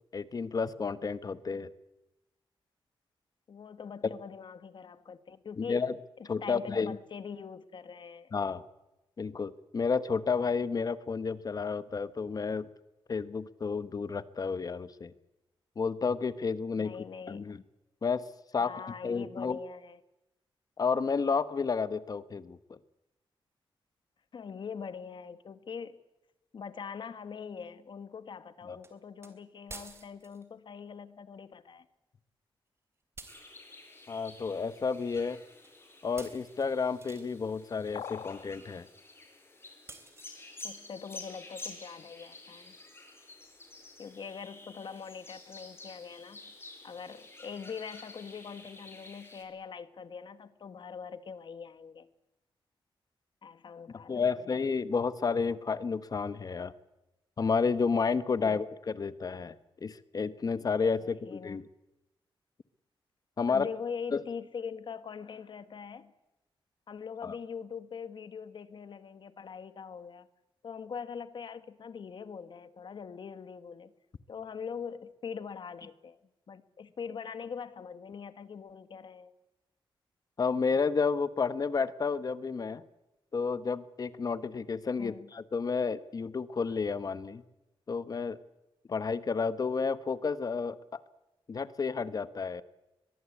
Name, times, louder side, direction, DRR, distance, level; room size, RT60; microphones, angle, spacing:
voice 1, 0.1-1.7 5.6-5.9 6.3-7.0 8.3-8.6 9.2-12.7 13.1-15.1 15.8-16.9 17.3-17.6 18.0-18.2 18.5-18.7 19.0-19.6 20.8-22.6 28.7-28.8 34.1-35.4 36.0-38.9 54.1-56.7 57.4-59.6 59.8-61.6 63.4-63.7 64.1-64.2 67.2-67.3 80.4-82.8 83.3-87.4 87.9-88.4 88.9-91.0 91.5-92.6, left 5 dB, 40° left, 14 dB, 1.1 m, -31 dB
voice 2, 3.5-5.9 6.2-8.3 16.8-17.5 18.6-20.0 24.3-26.0 26.5-31.9 40.6-42.8 44.0-46.5 46.8-52.1 53.4-54.6 58.5-58.6 61.0-61.6 63.5-66.1 66.9-70.3 70.6-73.9 74.3-76.2 76.5-79.3 85.0-85.3, left 6 dB, 55° left, 12 dB, 1.7 m, -43 dB
sound 1, 28.8-28.9 29.2-29.3 29.7-30.4 33.2-33.5 35.2-35.3 35.6-35.8 36.2-37.3 39.9-40.4, right 3 dB, 30° right, 3.6 m, -49 dB
forest birds summer sweden, 33.3-49.4, left 2 dB, 25° left, 5.8 m, -50 dB
sound 2, 37.9-38.5, left 8 dB, 80° left, 1.5 m, -41 dB
22.5 x 22.0 x 8.5 m, 0.97 s
wide cardioid pair, 125°, 9 cm